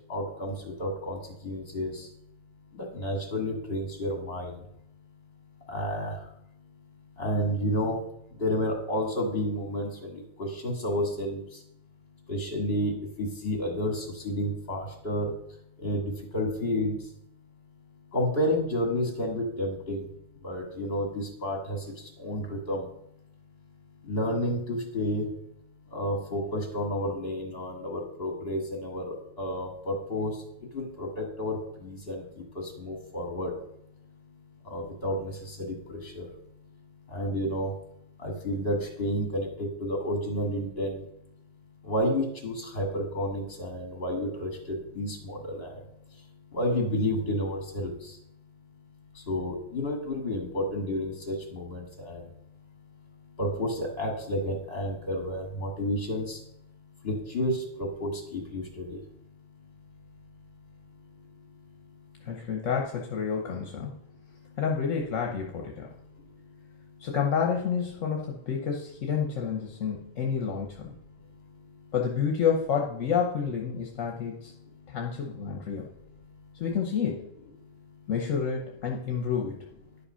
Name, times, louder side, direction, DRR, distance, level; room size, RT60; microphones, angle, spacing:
voice 1, 0.1-1.2 1.4-2.0 2.7-4.5 5.7-6.2 7.2-8.0 8.4-11.4 12.3-12.9 13.2-15.3 15.8-16.1 16.3-17.0 18.1-20.1 20.4-21.8 22.2-22.8 24.1-25.3 25.9-30.3 30.7-32.2 32.6-33.5 34.7-36.3 37.1-37.7 38.2-41.0 41.8-45.7 46.5-47.9 49.3-52.2 53.4-56.4 57.0-59.0, equal, 50° left, 2 dB, 2.2 m, -30 dB
voice 2, 62.2-64.0 64.6-65.9 67.0-70.9 71.9-74.5 74.9-75.9 76.5-77.3 78.1-79.6, left 6 dB, 70° left, 0 dB, 1.3 m, -29 dB
10.5 x 5.5 x 5.6 m, 0.76 s
omnidirectional pair, 1.3 m